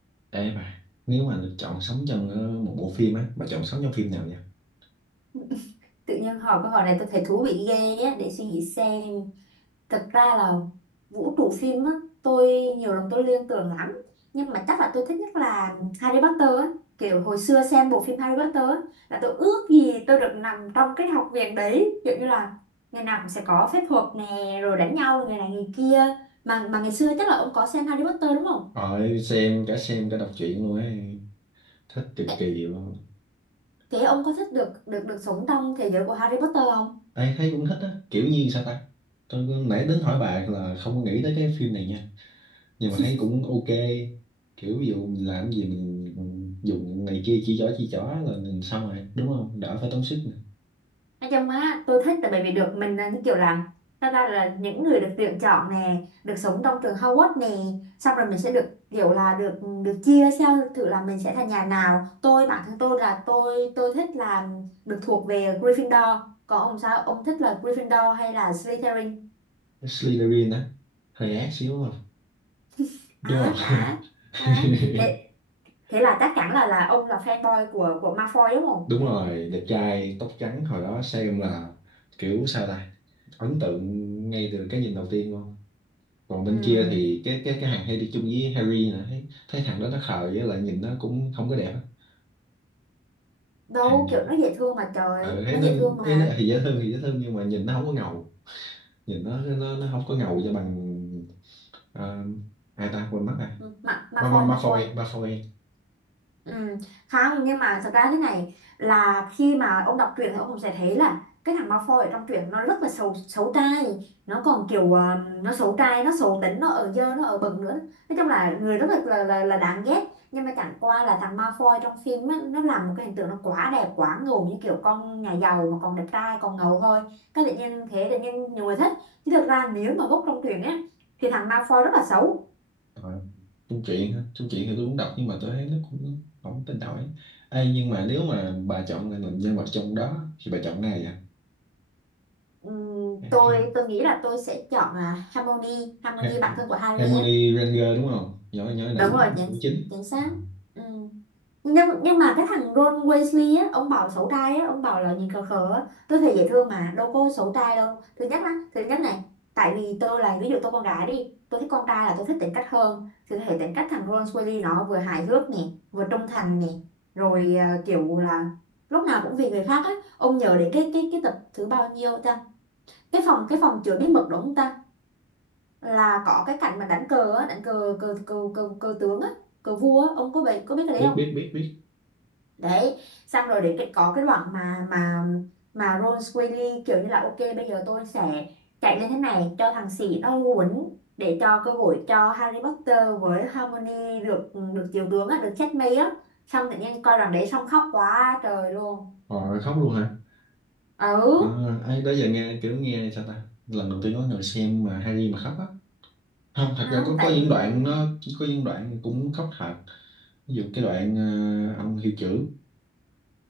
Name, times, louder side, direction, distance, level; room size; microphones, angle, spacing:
voice 1, 0.3-0.8 1.1-4.4 28.7-31.2 31.9-33.0 37.2-38.8 39.3-42.5 42.8-44.1 44.6-50.4 69.8-70.7 71.1-72.0 73.2-73.9 74.3-75.1 78.9-81.7 82.2-82.8 83.4-85.5 86.3-91.8 93.8-94.2 95.2-101.7 101.9-102.4 102.8-103.6 104.2-105.4 133.0-133.2 133.7-141.2 143.2-143.6 146.2-146.4 147.0-149.9 150.2-150.4 181.0-181.7 199.3-200.1 201.4-205.7 206.5-210.1 210.5-212.4, right 1 dB, 20° right, 1.0 m, -26 dB
voice 2, 6.1-9.3 9.9-10.7 11.1-14.0 14.3-22.5 22.9-28.6 33.9-36.9 43.0-43.1 51.2-53.7 54.0-69.2 72.8-72.9 73.2-74.0 74.4-74.7 75.0-75.1 75.9-78.8 86.5-87.0 93.7-96.3 103.6-104.9 106.5-106.8 107.1-108.5 108.8-114.0 114.3-127.1 127.3-129.0 129.3-130.9 131.2-132.4 142.6-147.2 149.0-149.5 149.9-150.4 150.8-151.1 151.6-159.2 159.6-163.0 163.3-166.8 167.2-168.5 168.9-172.4 173.1-174.8 175.8-179.4 179.6-181.2 182.6-185.4 185.7-188.5 188.8-190.9 191.2-196.2 196.5-199.1 201.0-201.6 206.9-207.8, right 2 dB, 85° right, 1.0 m, -22 dB
5.1 x 2.6 x 2.8 m
head